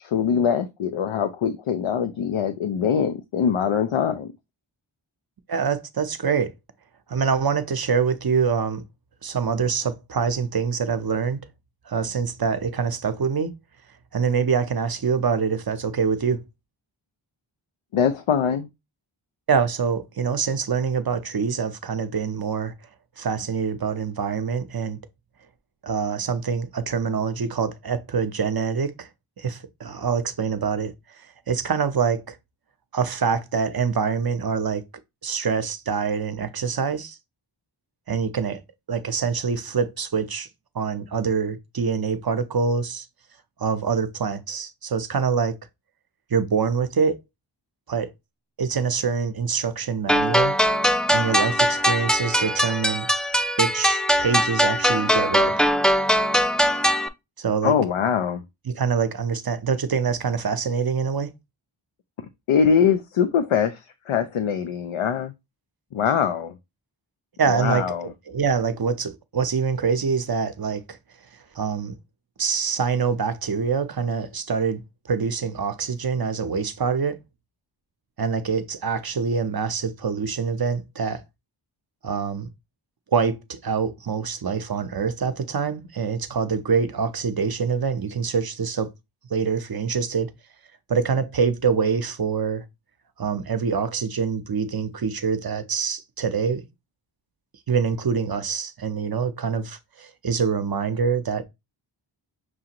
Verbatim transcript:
truly lasted or how quick technology has advanced in modern times. Yeah, that's that's great. I mean, I wanted to share with you um, some other surprising things that I've learned uh, since that it kind of stuck with me, and then maybe I can ask you about it if that's okay with you. That's fine. Yeah, so you know, since learning about trees, I've kind of been more fascinated about environment and uh, something a terminology called epigenetic. If I'll explain about it, it's kind of like a fact that environment or like stress, diet, and exercise, and you can uh, like essentially flip switch on other D N A particles of other plants. So it's kind of like you're born with it, but it's in a certain instruction manual, and your life experiences determine which pages actually get read. So Oh, like wow. you kind of like understand, don't you think that's kind of fascinating in a way? It is super fas- fascinating. Uh, wow. Yeah, and like Wow. yeah, like what's what's even crazy is that like um cyanobacteria kind of started producing oxygen as a waste product, and like it's actually a massive pollution event that um wiped out most life on earth at the time, and it's called the great oxidation event. You can search this up later if you're interested, but it kind of paved the way for um, every oxygen breathing creature that's today, even including us. And you know, it kind of is a reminder that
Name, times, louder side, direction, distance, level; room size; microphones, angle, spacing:
voice 1, 0.0-4.3 17.9-18.7 57.6-58.4 62.5-65.3 65.9-66.5 67.5-68.1, left 7 dB, 85° left, 0.5 m, -23 dB
voice 2, 5.5-6.5 7.1-8.8 9.2-11.4 11.9-13.5 14.1-16.4 19.5-22.7 23.2-25.0 25.8-29.1 29.4-32.4 32.9-34.8 35.2-37.2 38.1-38.6 38.9-40.5 40.7-43.1 43.6-45.6 46.3-47.2 47.9-48.1 48.6-50.6 51.1-53.1 53.6-55.5 57.4-57.7 58.7-61.3 67.4-71.0 71.5-71.9 72.4-77.2 78.2-81.2 82.0-82.5 83.1-88.9 89.3-90.3 90.9-92.6 93.2-96.6 97.7-101.4, right 6 dB, 50° right, 0.6 m, -25 dB
sound 1, 50.1-57.1, equal, ahead, 0.4 m, -21 dB
6.2 x 2.4 x 2.9 m
wide cardioid pair, 65°, 48 cm